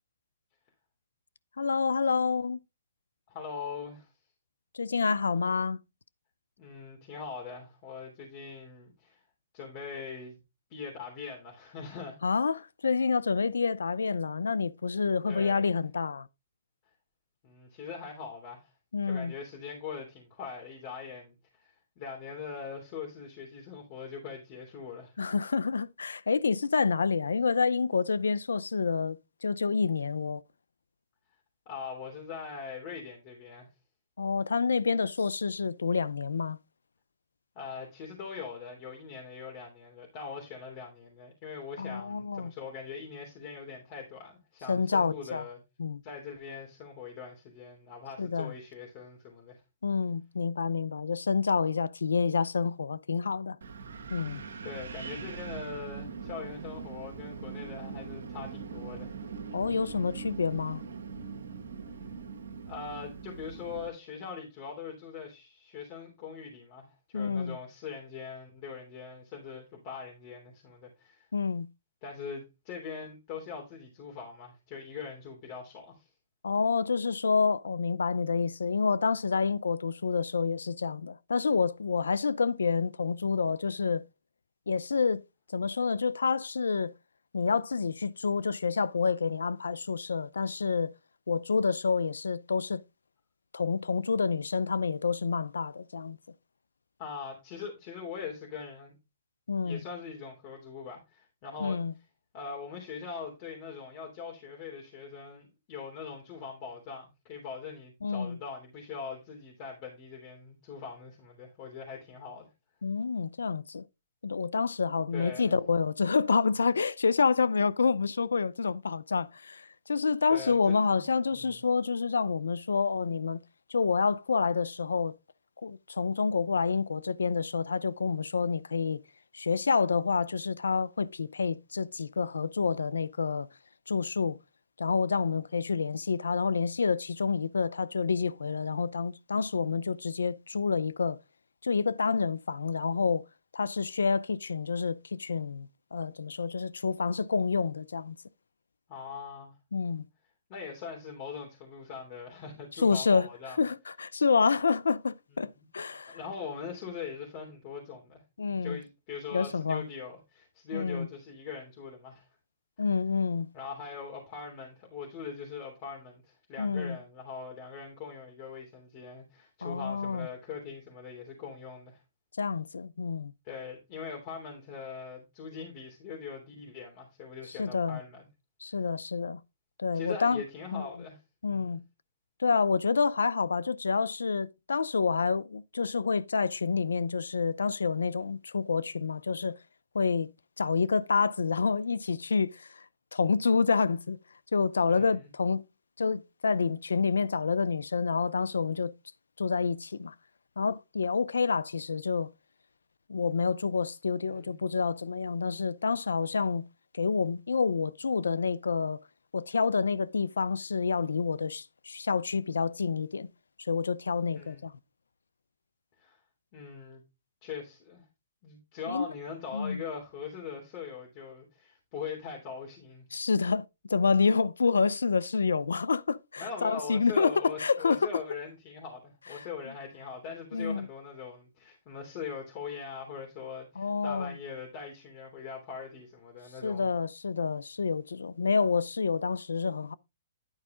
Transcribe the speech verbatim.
h e l l o h e l l o Hello，最近还好吗？嗯，挺好的。我最近准备毕业答辩了。啊，最近要准备毕业答辩了，那你不是会不会压力对，很大啊？嗯，其实还好吧，就感嗯，觉时间过得挺快的，一眨眼，两年的硕士学习生活就快结束了。哎，你是在哪里啊？因为在英国这边硕士了就就一年哦。啊，我是在瑞典这边。哦，他们那边的硕士是读两年吗？啊，其实都有的，有一年的也有两年的，但我选了两年的，因为我想怎么哦，说，我感觉一年时间有点太短了，想深深造一下。度的嗯，在这边生活一段时间，哪怕是作是的。为学生什么的。嗯，明白明白，就深造一下，体验一下生活，挺好的。嗯。对，感觉这边的校园生活跟国内的还是差挺多的。哦，有什么区别吗？呃，就比如说学校里主要都是住在学生公寓里嘛，就是那嗯种四人间、六人间，甚至有八人间的什么的。嗯。但是这边都是要自己租房嘛，就一个人住比较爽。哦，就是说，我明白你的意思，因为我当时在英国读书的时候也是这样的，但是我我还是跟别人同租的哦，就是也是怎么说呢，就他是你要自己去租，就学校不会给你安排宿舍，但是我租的时候也是都是同同租的女生，她们也都是蛮大的这样子。啊，其实其实我也是跟人，也嗯算是一种合租吧。然后，嗯呃，我们学校对那种要交学费的学生有那种住房保障，可以保证你找得嗯到，你不需要自己在本地这边租房子什么的，我觉得还挺好的。嗯，这样子，我我当时好没记对得我有这个保障，学校好像没有跟我们说过有这种保障。就是当时对，我们好这像就是嗯说，就是让我们说，哦，你们就我要过来的时候，过从中国过来英国这边的时候，他就跟我们说，你可以学校的话，就是他会匹配这几个合作的那个住宿，然后让我们可以去联系他，然后联系了其中一个，他就立即回了，然后当当时我们就直接租了一个，就一个单人房，然后它是 share kitchen，就是 kitchen，呃，怎么说，就是厨房是共用的这样子。啊，嗯。那也算是某种程度上的住房宿舍 保障。是吗？嗯，然后我们的宿舍也是分很多种的，就嗯，比如说 有什么？studio，studio 嗯就是一个人住的嘛。嗯嗯然后还有 apartment，我住的就是 apartment，两个嗯，人，然后两个人共用一个卫生间，厨房什么哦，的，客厅什么的也是共用的。这样子，嗯，对，因为 apartment 呃租金比 studio 低一点嘛，所以我就选了 是的，apartment。是的，是的，对，其我当，实也挺好嗯的。嗯，嗯，对啊，我觉得还好吧，就只要是当时我还就是会在群里面，就是当时有那种出国群嘛，就是会找一个搭子，然后一起去同租这样子，就找了个嗯，同就在里群里面找了个女生，然后当时我们就住在一起嘛，然后也 OK 啦，其实就我没有住过 studio，就不知道怎么样，但是当时好像给我，因为我住的那个。我挑的那个地方是要离我的校区比较近一点，所以我就挑那个这嗯样。嗯，确实，只诶，那要你能找到一嗯，个合适的舍友，就不会太糟心。是的，怎么你有不合适的室友吗？没有没有，我糟心的。舍友我舍我舍友人挺好的，我舍友人还挺好，但是不是有很嗯，多那种什么室友抽烟啊，或者说大半哦，夜的带一群人回家 party 什么的那种。是的，是的，是有这种，没有，我室友当时是很好。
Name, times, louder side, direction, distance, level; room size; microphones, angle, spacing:
voice 1, 1.6-2.6 4.7-5.8 12.2-16.3 18.9-19.3 25.2-30.4 34.2-36.6 41.8-42.5 44.7-45.4 45.8-46.0 48.2-48.5 49.8-53.6 54.1-54.4 59.5-60.8 67.1-67.6 71.3-71.7 76.4-84.0 84.7-85.2 85.5-86.9 87.3-90.9 91.3-92.8 93.5-96.2 99.5-99.8 101.6-101.9 108.0-108.4 112.8-113.8 114.2-123.4 123.7-125.1 125.6-129.0 129.3-133.5 133.9-134.4 134.8-141.2 141.6-143.2 143.5-148.2 149.7-150.0 152.7-156.2 158.4-158.8 159.3-159.9 160.7-161.1 162.8-163.5 166.6-167.0 169.6-170.3 172.4-173.3 177.5-178.0 178.6-179.4 179.8-180.4 180.7-180.9 181.4-181.8 182.4-189.6 189.9-190.3 190.6-192.9 193.1-194.2 194.5-195.6 196.0-198.9 199.4-200.1 200.6-202.3 203.1-206.7 206.9-209.0 209.3-213.3 213.6-214.7 218.9-219.1 219.5-219.8 223.1-228.1 229.3-229.5 230.5-230.9 233.8-234.4 236.6-239.9, left 5 dB, 90° left, 0.4 m, -28 dB
voice 2, 3.3-4.1 6.6-9.2 9.5-10.4 10.7-12.2 15.3-15.6 17.4-18.7 19.0-25.1 31.7-33.7 37.5-45.6 46.0-49.6 54.6-59.1 62.7-71.2 72.0-76.0 97.0-99.0 99.6-101.8 102.3-112.5 115.1-115.5 120.3-121.0 121.3-121.6 148.9-149.5 150.5-153.6 156.1-162.3 163.5-172.0 173.4-178.3 179.9-181.2 181.5-181.7 194.8-195.3 204.3-204.6 214.4-214.6 216.0-216.2 216.5-217.0 217.4-218.0 218.4-223.1 226.4-236.9, left 6 dB, 40° left, 3.2 m, -42 dB
Wind, 53.6-63.9, right 5 dB, 80° right, 1.3 m, -41 dB
11.5 x 4.7 x 3.8 m
hypercardioid pair, 135°, 0 cm